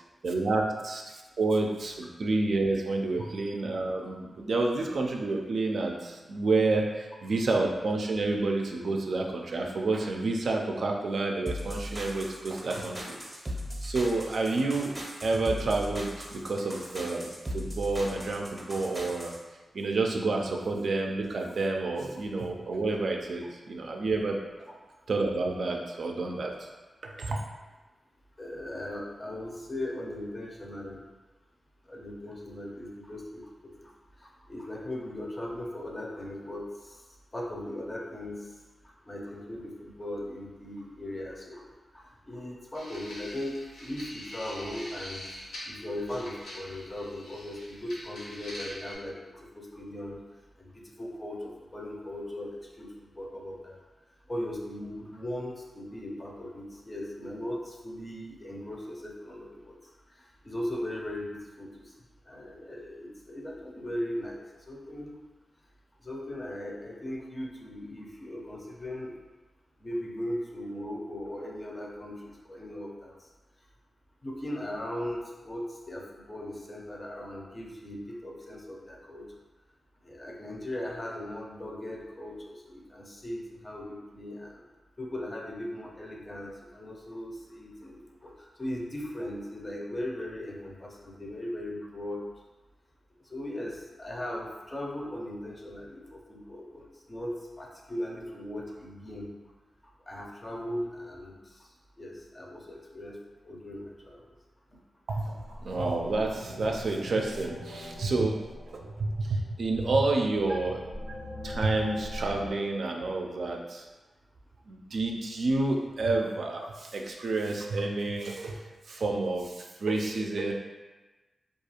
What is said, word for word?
the last four to three years when they were playing. Um, there was this country they were playing at where Visa was sponsoring everybody to go to that country. I forgot some Visa, Coca Cola, they were sponsoring everybody to go to that country. So, have you ever traveled because of uh, football, Nigerian football, or you know, just to go and support them, look at them, or you know, or whatever it is? You know, have you ever thought about that or done that? Uh, I would say unintentionally. Unintentionally is the best way to put it. It's like maybe you're traveling for other things, but part of the other things might include the football in the area. So it's part of it. I think if you travel and if you're a fan of football, you travel, obviously you go to countries where they have like beautiful stadiums and beautiful culture, footballing culture, like street football, all of that. Obviously, you would want to be a part of it. Yes, you might not fully engross yourself in all of it, but it's also very, very beautiful to see. And uh, it's, it's actually very nice. Something Something I, I think you too, if you're considering maybe going to Morocco or any other countries or any of that, looking around what their football is centered around gives you a bit of sense of their culture. Yeah, like Nigeria has a more dogged culture, so you can see it in how we play, and people that have a bit more elegance, you can also see it in the football. So it's different. It's like very, very encompassing. They're very, very broad. So yes, I have traveled unintentionally for football, but not particularly to watch a game. I have traveled and yes, I've also experienced football during my travels. Wow, that's that's so interesting. So, in all your times traveling and all of that, did you ever experience any form of racism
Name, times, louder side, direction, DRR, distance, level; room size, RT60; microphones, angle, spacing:
voice 1, 0.2-1.0 1.4-13.2 13.8-14.9 15.2-19.3 19.7-24.4 25.1-26.5 27.0-27.4 105.1-108.4 108.7-110.8 111.1-111.2 111.4-113.8 114.7-118.6 118.9-120.5, right 3 dB, 70° right, 1 dB, 0.3 m, -29 dB
sound 1, 11.5-19.4, equal, 25° right, 0.6 m, -38 dB
voice 2, 28.4-31.0 31.9-33.5 33.8-33.9 34.2-37.0 37.3-38.5 38.8-41.6 41.9-45.4 45.7-50.2 50.6-52.5 52.8-53.8 54.3-59.8 60.4-61.9 62.3-65.1 66.0-69.1 69.8-73.1 74.2-79.2 80.0-84.6 85.0-92.3 93.3-99.3 100.1-101.3 101.6-101.7 102.0-103.2 103.4-104.2, left 1 dB, 30° left, -1 dB, 0.5 m, -38 dB
Caçadors de sons - Chuky, 42.7-48.9, left 1 dB, 90° left, 0.6 m, -44 dB
sound 2, 105.1-112.5, left 1 dB, 70° left, 0.9 m, -42 dB
2.4 x 2.4 x 2.8 m, 1.2 s
cardioid pair, 65°, 0 cm